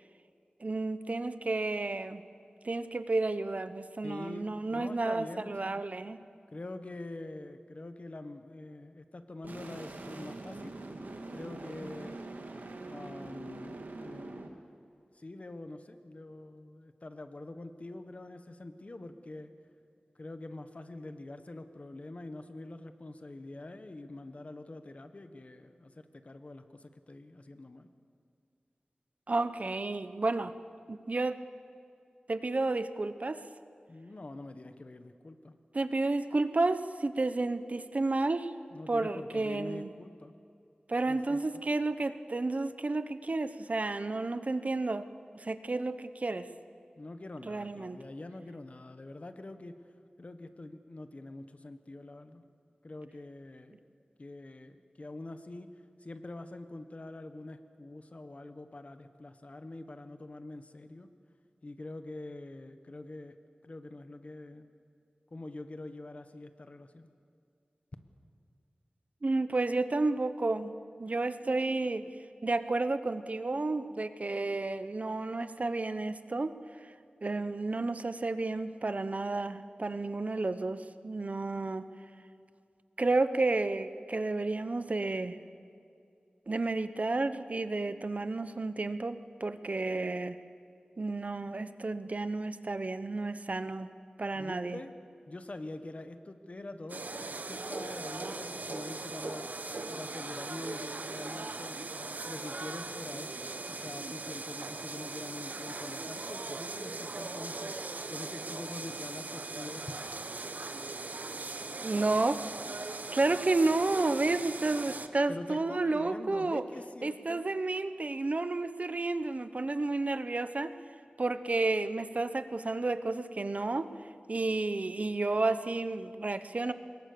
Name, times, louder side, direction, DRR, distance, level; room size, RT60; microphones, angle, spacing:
voice 1, 0.6-2.2 2.6-6.2 29.3-30.5 30.9-31.4 32.3-33.4 35.7-38.5 38.9-39.9 40.9-45.1 45.3-46.5 47.4-48.0 69.2-70.7 71.0-72.1 72.4-76.5 77.2-81.8 83.0-85.4 86.5-90.4 91.0-93.9 94.2-94.8 111.8-112.4 113.1-116.6 117.0-120.8 121.2-123.9 124.3-126.7, right 2 dB, 55° right, 12 dB, 0.9 m, -31 dB
voice 2, 4.0-5.8 6.5-10.7 11.3-12.2 12.9-14.6 15.1-19.5 20.1-27.9 33.9-35.6 38.7-40.4 41.1-41.6 47.0-49.8 50.2-52.4 52.8-53.8 54.2-55.7 56.0-61.1 61.6-63.4 63.6-64.7 65.3-67.1 94.3-94.9 95.3-99.6 99.9-101.8 102.3-109.9 115.3-117.4, left 2 dB, 50° left, 9 dB, 1.4 m, -45 dB
sound 1, 9.4-14.5, right 2 dB, 85° right, 2.1 m, -43 dB
sound 2, 96.9-115.1, right 3 dB, 70° right, 1.2 m, -39 dB
25.0 x 21.5 x 6.9 m, 2.4 s
wide cardioid pair, 70°, 3 cm